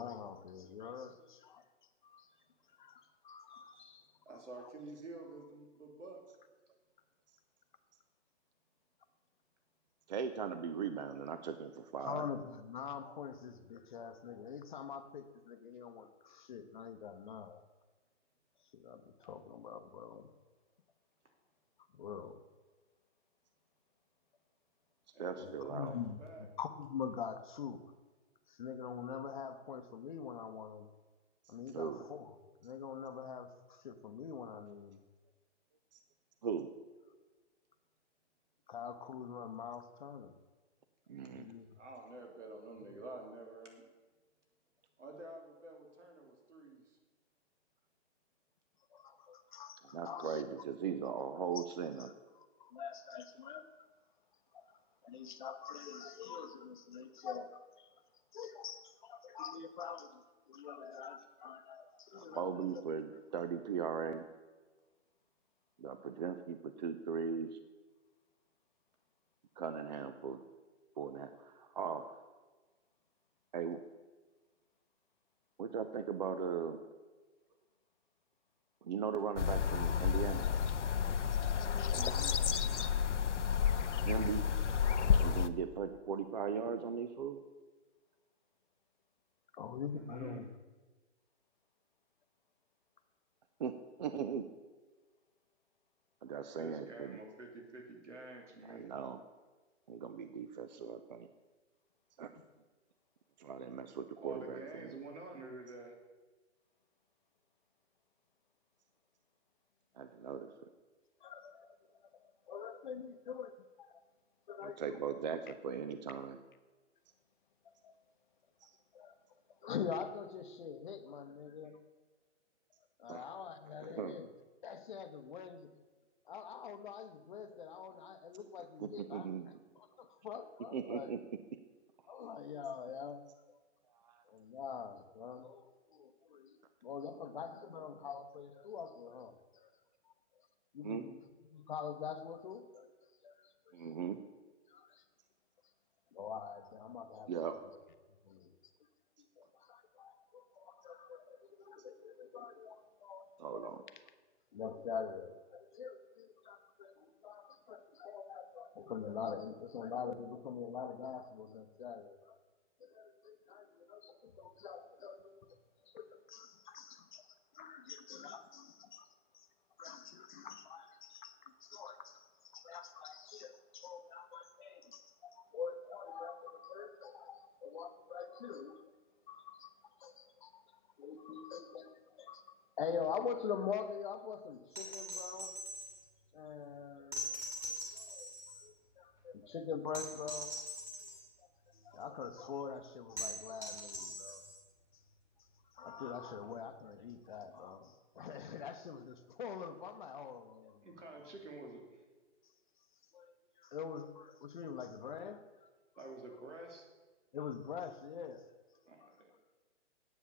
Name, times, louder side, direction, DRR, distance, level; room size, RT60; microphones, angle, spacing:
voice 1, 0.0-1.6 2.0-2.3 2.7-4.1 4.6-4.7 12.0-17.6 18.7-20.3 21.9-22.4 25.4-27.8 28.5-30.9 31.5-32.3 32.6-35.0 38.7-40.4 41.3-41.8 48.9-50.4 51.5-51.6 52.0-53.7 54.5-58.0 58.3-62.8 89.5-90.5 111.2-114.0 114.5-115.0 117.8-117.9 118.9-119.1 119.6-121.8 123.0-124.3 124.6-125.8 126.3-129.3 129.8-131.1 132.1-133.2 134.3-139.7 140.0-140.5 140.7-142.9 143.2-143.9 144.7-145.0 146.1-147.6 148.3-148.6 149.2-153.7 154.5-162.4 162.8-165.4 165.8-169.1 169.3-169.5 169.8-178.8 179.3-180.6 181.0-182.4 182.8-185.6 186.3-188.3 188.6-190.7 191.4-191.5 191.7-194.4 195.4-200.9 203.1-205.7 206.0-206.1 207.3-208.5 209.0-209.1, left 7 dB, 45° left, 9 dB, 0.9 m, -45 dB
voice 2, 3.5-4.0 4.2-6.2 25.1-26.5 41.7-43.8 45.0-47.0 81.9-82.5 89.9-90.5 96.5-98.9 104.2-105.9 200.8-202.0 206.0-206.8 208.9-209.3, right 2 dB, 85° right, 3 dB, 3.2 m, -50 dB
voice 3, 10.1-12.2 25.2-25.9 31.7-32.0 35.9-36.0 36.4-36.7 41.1-41.5 49.9-52.1 62.2-64.3 65.8-67.6 69.6-70.4 71.0-72.2 73.5-73.8 75.6-76.8 78.8-80.5 84.0-84.4 85.2-87.4 93.6-93.7 94.0-94.4 96.2-97.2 98.7-99.2 99.9-101.3 102.2-102.3 103.4-104.9 110.0-110.7 114.6-116.4 118.6-118.7 123.1-123.2 123.8-124.2 128.8-129.5 130.7-131.2 134.0-134.2 140.8-141.0 143.7-144.2 147.3-147.5 153.4-153.8, right 7 dB, 40° right, 10 dB, 0.6 m, -39 dB
sound 1, 79.4-85.5, left 7 dB, 80° left, 0.8 m, -31 dB
Rifle Cartridges clanging, 184.7-186.0 187.1-188.6 189.9-191.2 193.2-194.6 196.4-196.5, left 1 dB, 5° right, 1.8 m, -43 dB
9.8 x 8.2 x 7.0 m, 1.3 s
hypercardioid pair, 155°, 35 cm